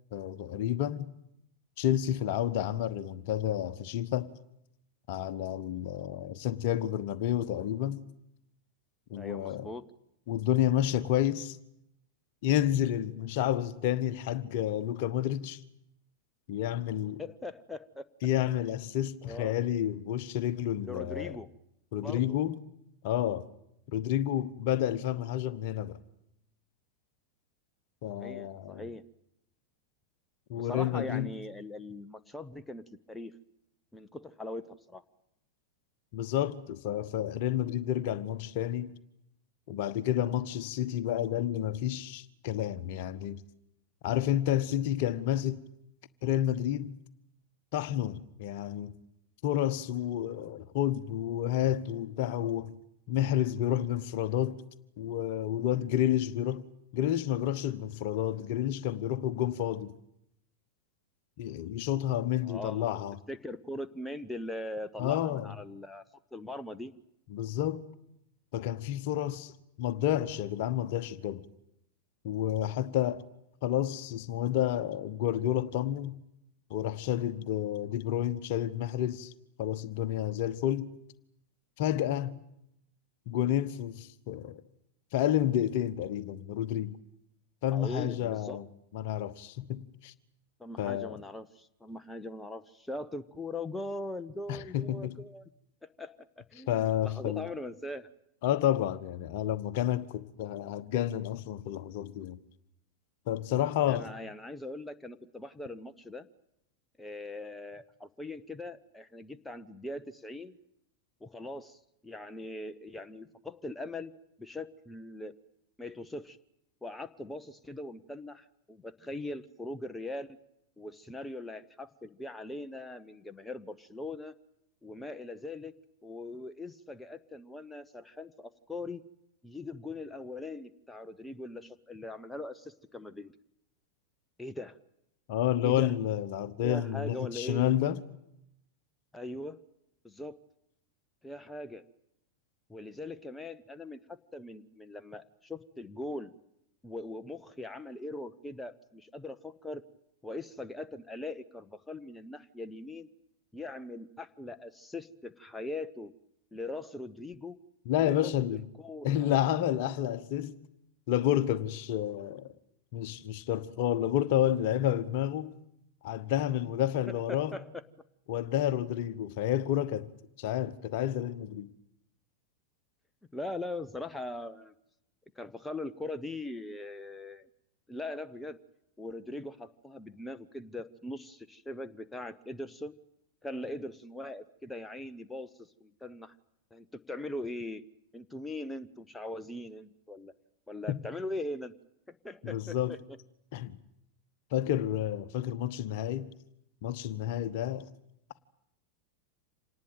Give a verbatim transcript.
تقريبا. تشيلسي في العودة عمل ريمونتادا فشيخة على ال- سانتياغو برنابيو تقريبا، ايوه و- مظبوط. والدنيا ماشية كويس. ينزل المشعوذ التاني الحاج لوكا مودريتش يعمل يعمل اسيست اه خيالي بوش رجله ل- لرودريجو برضه. رودريجو. اه رودريجو بدأ الفهم حاجة من هنا بقى. ف صحيح صحيح. وريال بصراحة مدريد يعني ال- الماتشات دي كانت للتاريخ من كتر حلاوتها بصراحة. بالظبط. ف- فريال مدريد يرجع الماتش تاني، وبعد كده ماتش السيتي بقى ده اللي مفيش كلام يعني. عارف انت السيتي كان ماسك ريال مدريد طحنه يعني، فرص وخد وهات وبتاع، ومحرز بيروح بانفرادات، و- والواد جريليش بيروح. جريليش ما بيروحش بانفرادات، جريليش كان بيروح والجون فاضي، ي- يشوطها مندي اه لو يطلعها. تفتكر كرة ميندي اللي طلعها من على اه ال- خط المرمى دي. بالظبط. فكان في فرص ما تضيعش يا جدعان، ما تضيعش بجد. وحتى خلاص اسمه ايه ده، جوارديولا اطمن وراح شادد آه، دي بروين، شادد محرز، خلاص الدنيا زي الفل. فجأة جونين في في, في أقل من دقيقتين تقريبا، رودريجو فما حقيقي حاجة بالظبط. ما نعرفش. فما ف حاجة ما نعرفش، فما حاجة ما نعرفش، شاط الكورة وجول جول جول جول. ف, ف... لحظات عمري ما انساها. اه طبعا يعني انا لو مكانك كنت هتجنن اصلا في اللحظات دي يعني. ده فبصراحة انا يعني عايز اقول لك انا كنت بحضر الماتش ده. آه، حرفيا كده احنا جيت عند الدقيقة تسعين وخلاص يعني. يعني فقدت الامل بشكل ما يتوصفش. وقعدت باصص كده ومتنح وبتخيل خروج الريال والسيناريو اللي هيتحفل بيه علينا من جماهير برشلونة وما الى ذلك. واذ فجأة وانا سرحان في افكاري يجي الجون الاولاني بتاع رودريجو اللي شط... اللي عملها له اسيست كامافينجا. ايه ده؟ اه اللي ايه هو ده؟ العرضية فيها من حاجة ناحية ولا الشمال ايه؟ ده. ايوه بالظبط. فيها حاجة. ولذلك كمان انا من حتى من من لما شفت الجول و- ومخي عمل ايرور كده مش قادر افكر. واذ فجأة الاقي كارفاخال من الناحية اليمين يعمل احلى اسيست في حياته لراس رودريجو لا يا باشا، ويحط اللي, اللي الكورة. عمل احلى اسيست لابورتا، مش مش مش كارفخال. لابورتا هو اللي لعبها بدماغه، عدها من المدافع اللي وراه وداها رودريجو، فهي كرة كانت مش عارف، كانت عايزة ريال مدريد. لا لا بصراحة كارفاخال الكرة دي آه، لا لا بجد. ورودريجو حطها بدماغه كده في نص الشبك بتاعة إيدرسون. خلى إيدرسون واقف كده يا عيني باصص ومتنح. انتوا بتعملوا ايه؟ انتوا مين؟ انتوا مش عوازين انتوا ولا ولا بتعملوا ايه هنا انتوا؟ بالظبط. فاكر فاكر ماتش النهائي. ماتش النهائي ده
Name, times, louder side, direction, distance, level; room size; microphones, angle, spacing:
voice 1, 0.1-1.1 1.8-4.3 5.1-8.0 9.1-9.7 10.3-11.6 12.4-15.6 16.5-17.2 18.2-21.4 21.9-22.6 23.0-23.5 23.9-26.0 28.0-28.8 30.5-31.3 36.1-38.9 39.7-43.4 44.0-45.6 46.2-46.9 47.7-49.0 49.4-52.8 53.1-54.6 55.0-56.7 56.9-59.9 61.4-63.2 65.0-65.5 67.3-67.8 68.5-71.5 72.2-73.2 73.6-76.2 76.7-79.3 79.6-80.9 81.8-82.4 83.3-84.6 85.1-87.0 87.6-88.7 88.9-90.1 90.8-91.2 94.5-95.2 96.6-97.5 98.4-102.4 103.3-104.1 135.3-138.0 157.8-158.7 159.0-160.6 161.1-162.5 162.9-165.5 166.0-167.6 168.3-170.1 170.4-171.7 190.9-191.0 192.4-193.0 193.5-193.8 194.5-196.3 196.8-197.9, left 11 dB, 50° left, 1.1 m, -30 dB
voice 2, 9.1-9.8 17.2-18.1 19.2-19.6 20.8-21.5 22.0-22.4 28.2-29.0 30.5-33.3 33.9-35.0 62.4-63.0 63.3-66.0 66.3-66.9 87.7-88.6 90.6-95.4 95.8-98.1 103.9-106.3 107.0-110.6 111.2-114.1 114.4-115.3 115.8-116.4 116.8-120.3 120.8-124.3 124.8-125.7 126.0-129.1 129.4-133.3 134.4-134.8 135.6-135.9 136.6-137.7 139.1-139.6 140.0-140.4 141.2-141.8 142.7-146.3 146.8-149.8 150.2-153.1 153.5-156.1 156.5-157.6 158.0-159.3 167.3-167.8 173.3-174.7 175.4-177.5 177.9-178.6 179.0-183.0 183.4-186.3 186.7-187.8 188.1-190.3 190.7-191.7 192.1-193.0, left 2 dB, 10° left, 1.0 m, -41 dB
26.5 x 19.5 x 9.1 m
figure-of-eight pair, 90°, 0 cm